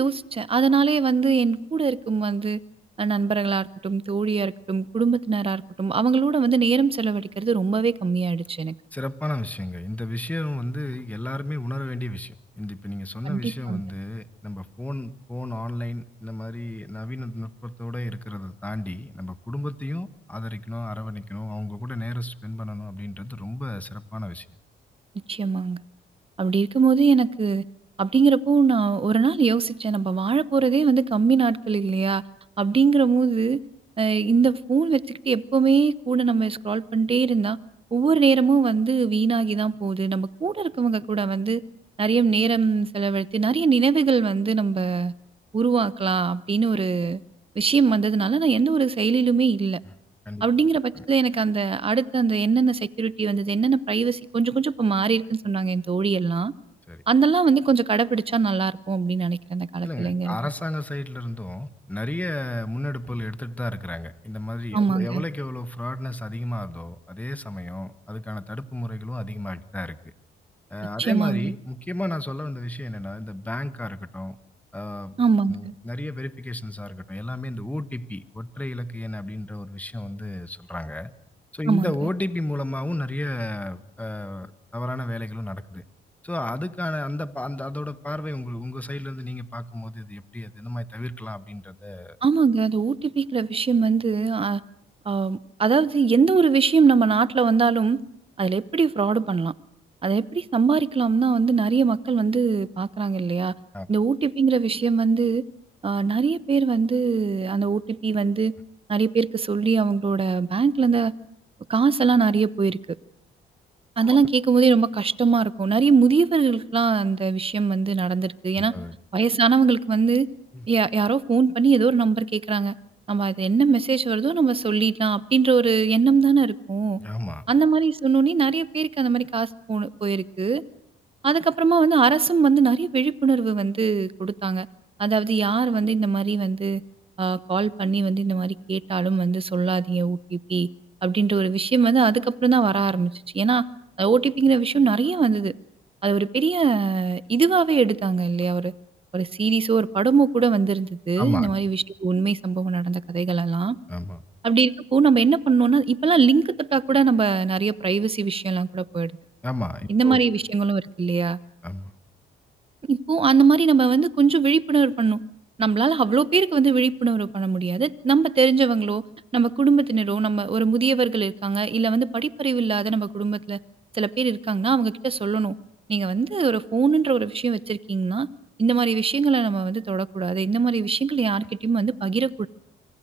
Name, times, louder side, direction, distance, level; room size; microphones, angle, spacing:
voice 1, 0.0-2.6 3.0-8.8 13.3-13.8 25.3-25.8 26.4-27.6 28.0-32.2 32.6-33.6 34.0-37.6 37.9-41.6 42.0-45.1 45.5-47.2 47.6-49.8 50.4-56.5 57.1-60.4 64.7-65.2 71.0-71.5 75.2-75.7 81.7-81.9 92.2-94.6 95.1-98.0 98.4-99.5 100.0-103.5 103.9-105.4 105.8-108.5 108.9-111.1 111.7-112.8 114.0-118.7 119.1-120.3 120.7-122.7 123.1-127.0 127.5-130.6 131.2-134.7 135.0-136.8 137.2-140.7 141.0-143.6 144.0-145.5 146.0-148.7 149.1-153.8 154.4-159.1 159.9-161.4 162.9-165.2 165.6-169.0 169.3-173.6 173.9-175.5 175.9-178.3 178.6-182.5, right 5 dB, 30° right, 0.9 m, -21 dB
voice 2, 8.9-24.5 50.2-50.4 50.9-51.0 56.9-57.0 59.8-70.0 70.7-74.4 74.7-75.2 75.5-81.1 81.5-85.8 86.2-92.2 103.7-103.9 114.0-114.2 118.5-118.9 120.5-120.7 127.0-127.4 151.2-151.5 153.9-154.2 159.4-160.2 161.6-161.9, left 1 dB, 5° left, 1.3 m, -32 dB
25.0 x 24.5 x 6.6 m
cardioid pair, 90°, 20 cm